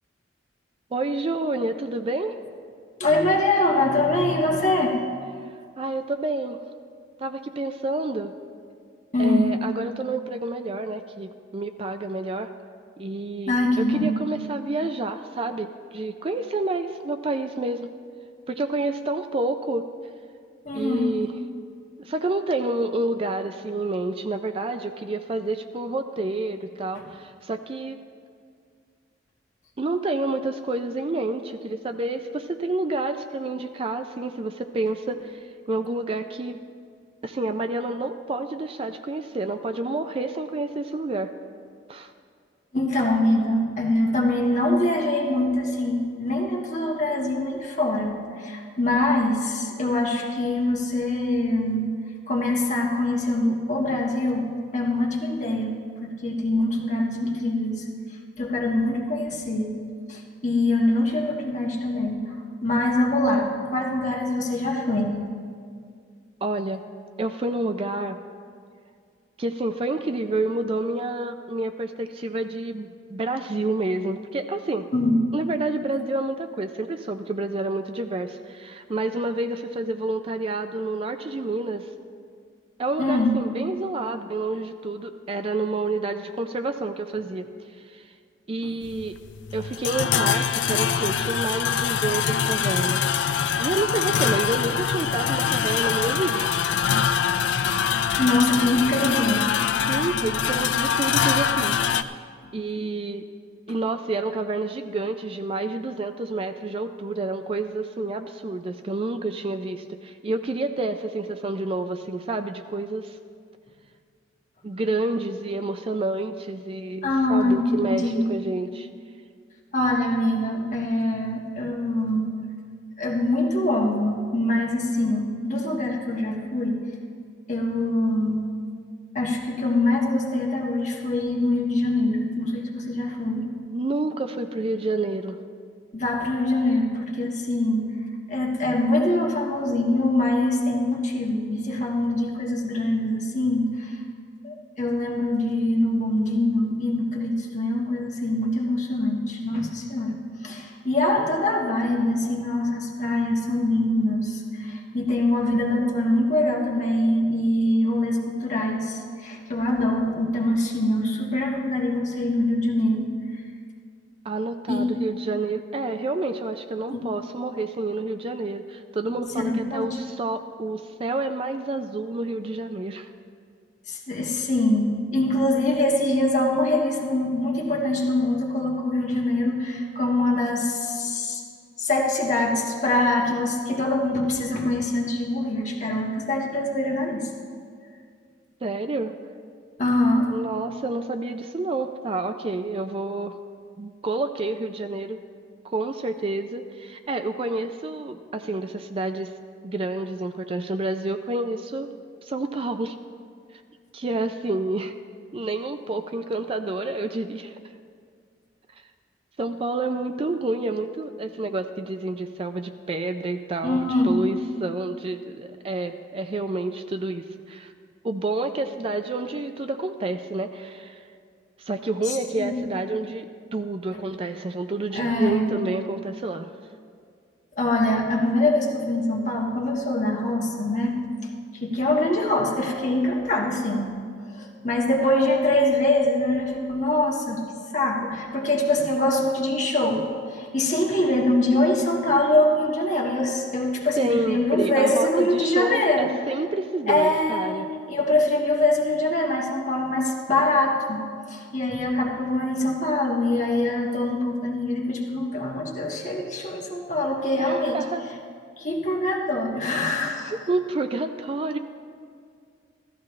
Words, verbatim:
Oi, Júnia, tudo bem? Oi, Mariana, tô bem, e você? Ah, eu tô bem. Tava aqui pensando, é, Hum. agora eu tô num emprego melhor, né, que me paga melhor, e Ai, que eu queria bom. começar a viajar, sabe? De conhecer mais meu país mesmo, porque eu conheço tão pouco e Hum. só que eu não tenho um, um lugar assim em mente. Na verdade, eu queria fazer tipo um roteiro e tal, só que não tenho muitas coisas em mente. Eu queria saber se você tem lugares pra me indicar, assim, se você pensa em algum lugar que, assim, a Mariana não pode deixar de conhecer, não pode morrer sem conhecer esse lugar. Então, amiga, é, eu também não viajei muito assim, nem dentro do Brasil, nem fora. Mas eu acho que você começar a conhecer o o Brasil é uma ótima ideia, porque tem muitos lugares incríveis que eu quero muito conhecer. E eu ainda não tive oportunidade também. Mas vamos lá, quais lugares você já foi? Olha, eu fui num lugar que, assim, foi incrível e mudou minha, minha perspectiva de Brasil mesmo. Porque, assim, na Hum. verdade, o Brasil é muita coisa. Sempre soube que o Brasil era muito diverso. Mas uma vez eu fui fazer voluntariado no norte de Minas. É um lugar assim bem Hum. isolado, bem longe de tudo. Era numa unidade de conservação que eu fazia. E eu fiquei em um parque que era assim, tinha mais de duzentas cavernas. E eu não sei você, mas eu nunca tinha entrado numa caverna na minha vida. Nossa, que incrível. Sim, foi diferente de tudo que eu já fiz. E, e nossa, e eram cavernas gigantes de mais de duzentos metros de altura. Eram coisas assim absurdas que eu nunca tinha visto. E eu queria ter essa sensação de novo, assim, sabe? De coisas grandes e emocionantes e, Ah, sabe, que mexem com a entendi. gente. Olha, amiga, é, eu, eu muito amo, mas assim, dos lugares que eu já fui, eu acho que o que eu mais gostei até hoje foi no Rio de Janeiro. Não sei se você já foi. Nunca fui pro Rio de Janeiro. Vá para o Rio de Janeiro, porque assim, é, é muito famosinho, mas tem um motivo. E se falando de coisas grandes assim, eu lembro de ir no bondinho e no Cristo, é uma coisa assim, muito emocionante. Nossa Senhora. E a, toda a vibe, assim, nossa, as praias são lindas. E tem uma vida noturna muito legal também. E rolês culturais, que eu adoro. Então, assim, eu super recomendaria você ir no Rio de Janeiro. Anotado Rio de E Janeiro. É, realmente, eu acho que eu não posso morrer sem ir no Rio de Janeiro. Todo mundo você fala que não até o pode. sol, o céu é mais azul no Rio de Janeiro. S- Sim. Inclusive, esses dias, alguma revista muito importante do mundo colocou o Rio de Janeiro como uma das sete cidades para que, você- que todo mundo precisa conhecer antes de morrer. Acho que era a única cidade brasileira na lista. Sério? Aham. Nossa, eu não sabia disso não. Tá, ok, eu vou. Coloquei o Rio de Janeiro, com certeza. É, eu conheço, assim, dessas cidades grandes, importantes no Brasil, eu conheço São Paulo, que é, assim, nem um pouco encantadora, eu diria. São Paulo é muito ruim, é muito esse negócio que dizem de selva de pedra e tal, de Uhum. poluição, de... É, é realmente tudo isso. O bom é que é a cidade onde tudo acontece, né? Só que o ruim é que é a cidade Sim. onde tudo acontece, então tudo de ruim também É, acontece lá. olha, a primeira vez que eu fui em São Paulo, como eu sou da roça, né? Fiquei uma grande roça, eu fiquei encantada, assim. Mas depois de três vezes, eu já fico, nossa, que saco. Porque, tipo assim, eu gosto muito de ir em show. E sempre inventam de ou em São Paulo ou no Rio de Janeiro. E eu, eu, tipo assim, preferia mil Sempre. A vezes ir no rota Rio de de show é Janeiro. sempre esses dois, cara. É, e eu preferi mil vezes no Rio de Janeiro, mas São Paulo é mais barato. E aí eu acabo morando em São Paulo. E aí eu tô um pouco da minha vida, tipo, não, pelo amor de Deus, chega de show em São Paulo. Porque realmente, que purgatório. Um purgatório.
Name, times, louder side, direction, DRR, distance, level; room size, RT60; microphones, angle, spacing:
voice 1, 0.9-2.3 5.4-5.5 5.8-6.6 7.2-8.3 9.2-12.5 13.0-17.9 18.5-19.8 20.7-21.3 22.0-28.0 29.8-36.6 37.2-41.3 41.9-42.1 66.4-66.8 67.2-68.2 69.4-74.9 75.3-81.9 82.8-87.5 87.8-88.1 88.5-89.2 89.5-93.2 93.6-96.6 99.9-101.8 102.5-103.3 103.7-113.2 114.6-118.9 133.7-135.4 164.2-173.1 188.6-189.1 190.3-193.4 193.8-195.2 195.6-199.3 199.6-201.9 202.2-203.0 203.5-203.6 203.9-204.9 205.3-207.6 209.4-217.7 218.0-221.0 221.6-223.3 223.5-226.5 244.0-247.7 257.4-258.1 260.2-261.6, right 2 dB, 30° right, 9 dB, 0.4 m, -29 dB
voice 2, 3.0-5.0 9.1-9.5 13.5-14.2 20.6-21.2 42.7-51.9 52.3-54.4 54.7-57.8 58.4-59.8 60.1-62.3 62.6-65.2 74.9-75.2 83.0-83.3 98.2-99.5 117.0-118.3 119.7-122.4 123.0-126.8 127.5-128.5 129.1-133.5 135.9-137.9 138.3-144.0 144.4-150.2 150.4-163.1 164.7-164.9 166.9-167.0 169.4-170.0 173.9-181.4 181.8-187.3 189.8-190.3 213.6-214.3 222.0-222.5 224.9-225.5 227.5-231.0 231.6-233.8 234.3-237.4 237.7-240.0 240.3-246.1 246.9-251.0 251.3-257.8 258.6-260.3, left 1 dB, 40° left, -1 dB, 1.6 m, -24 dB
sound 1, 88.8-102.0, left 7 dB, 90° left, 0.4 m, -24 dB
15.5 x 13.5 x 3.2 m, 2.2 s
head